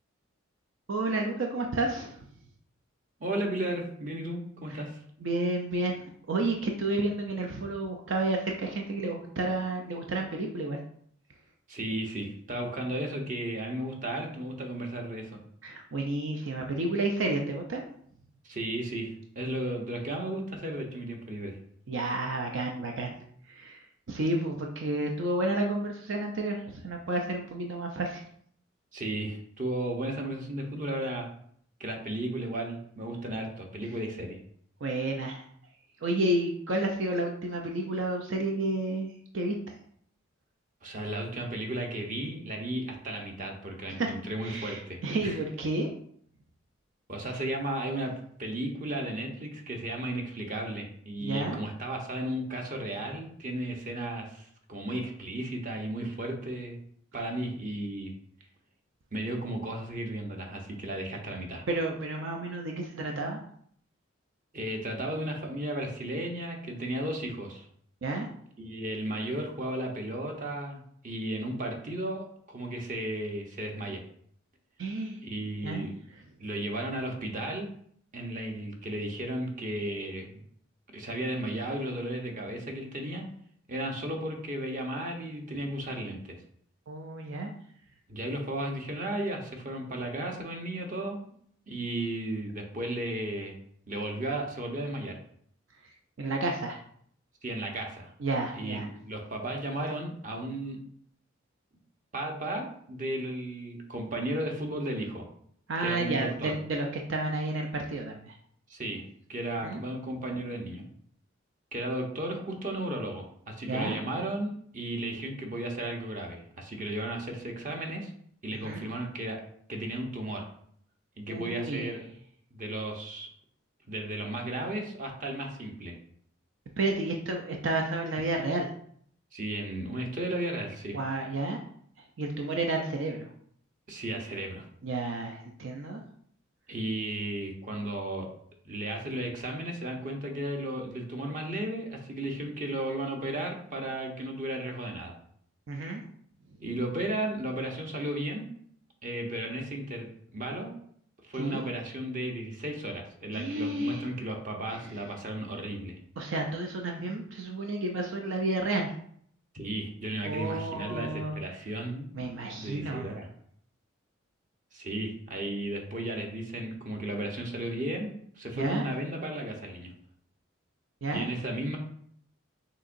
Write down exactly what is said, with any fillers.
Hola Luca, ¿cómo estás? Hola Pilar, bien y tú, ¿cómo estás? Bien, bien. Oye, es que estuve viendo que en el foro buscaba acerca de gente que le gustaran, le gustaran películas igual. Sí, sí, estaba buscando eso que a mí me gusta harto, me gusta conversar de eso. Buenísima, películas y series, ¿te gustan? Sí, sí, es lo de los que más me gusta hacer, de hecho, en mi tiempo libre. Ya, bacán, bacán. Sí, pues porque estuvo buena la conversación anterior, se nos puede hacer un poquito más fácil. Sí, tuvo buena esa conversación de fútbol, ahora que las películas igual me gustan harto, películas y series. Buena. Oye, ¿y cuál ha sido la última película o serie que, que viste? O sea, la última película que vi, la vi hasta la mitad porque la encontré muy fuerte. ¿Y por qué? O sea, se llama, hay una película de Netflix que se llama Inexplicable y ¿Ya? como está basada en un caso real, tiene escenas como muy explícitas y muy fuertes para mí y me dio como cosa seguir viéndola, así que la dejé hasta la mitad. Pero, pero más o menos ¿de qué se trataba? Eh, trataba de una familia brasileña que tenía dos hijos ¿Ya? y el mayor jugaba la pelota y en un partido como que se, se desmaya ¿Ya? y lo llevaron al hospital en la- el que le dijeron que se había desmayado y los dolores de cabeza que él tenía eran solo porque veía mal y tenía que usar lentes. Oh, ¿ya? Ya ahí los papás dijeron, ah, ya, se fueron para la casa con el niño todo y después le, le volvió a- se volvió a desmayar, En la casa. sí, en la casa. Ya, ya. Y los papás llamaron a un papá del compañero de fútbol del hijo, que era Ah, como un ya, de, doctor. de los que estaban ahí en el partido también. Sí, que era ¿Mm? un compañero del niño, que era doctor, justo neurólogo. Así que lo ¿Ya? llamaron y le dijeron que podía ser algo grave. Así que lo llevaron a hacerse exámenes y le Ujú. confirmaron que, era- que tenía un tumor y que podía ser Uy. de los, desde los más graves hasta el más simple. Espérate, ¿y esto está basado en la vida real? Sí, en una historia de la vida real, sí. Guau, ¿ya? Y el tumor era al cerebro. Sí, al cerebro. Ya, entiendo. Y cuando le hacen los exámenes se dan cuenta que era de lo- del tumor más leve, así que le dijeron que lo iban a operar para que no tuviera riesgo de nada. Ujú. Y lo operan, la operación salió bien, eh, pero en ese intervalo fue una ¿Sí? operación de dieciséis horas, en la que los, muestran que los papás la pasaron horrible. O sea, todo eso también se supone que pasó en la vida real. Sí, yo no me quería imaginar la Oh, desesperación me de dieciséis imagino. horas. Sí, ahí después ya les dicen como que la operación salió bien, se fue con ¿Ya? una venda para la casa del niño. Y ¿Ya? en esa misma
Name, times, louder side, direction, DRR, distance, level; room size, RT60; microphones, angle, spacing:
voice 1, 0.9-2.3 4.7-4.8 5.2-10.8 15.6-17.8 21.9-23.2 23.4-28.2 34.8-35.4 36.0-39.7 43.9-44.1 44.4-45.9 51.2-51.6 61.7-63.4 68.0-68.3 74.8-75.2 75.6-76.2 86.9-87.5 95.8-95.9 96.2-96.8 98.2-98.9 105.7-108.3 109.6-109.8 113.7-114.0 118.5-118.9 121.3-121.9 126.8-128.7 130.9-131.6 132.0-133.3 134.8-136.0 145.7-146.0 151.3-151.7 153.3-154.1 154.8-155.0 156.2-158.9 160.2-161.6 162.1-163.2 168.6-168.9 171.0-171.3, right 2 dB, 75° right, 2 dB, 0.5 m, -31 dB
voice 2, 3.2-5.0 11.7-15.4 18.4-21.6 28.9-31.3 31.8-34.4 40.8-45.4 47.1-48.1 48.4-56.8 57.1-58.1 59.1-61.6 64.5-67.7 68.6-74.0 75.2-75.9 76.4-77.7 78.1-80.4 80.9-83.2 83.7-86.4 88.1-91.3 91.7-93.5 93.9-95.2 97.4-98.1 98.6-100.8 102.1-105.3 105.8-106.5 108.7-109.0 109.3-110.8 111.7-118.1 118.4-119.4 119.7-120.4 121.2-122.0 122.5-123.3 123.9-125.9 129.3-131.0 133.9-134.6 136.7-138.3 138.6-145.1 146.6-148.5 149.0-150.8 151.2-156.0 159.5-162.1 162.6-163.3 164.7-169.9 171.1-171.8, right 1 dB, 40° right, 2 dB, 0.8 m, -34 dB
6.3 x 2.9 x 2.6 m, 0.63 s
head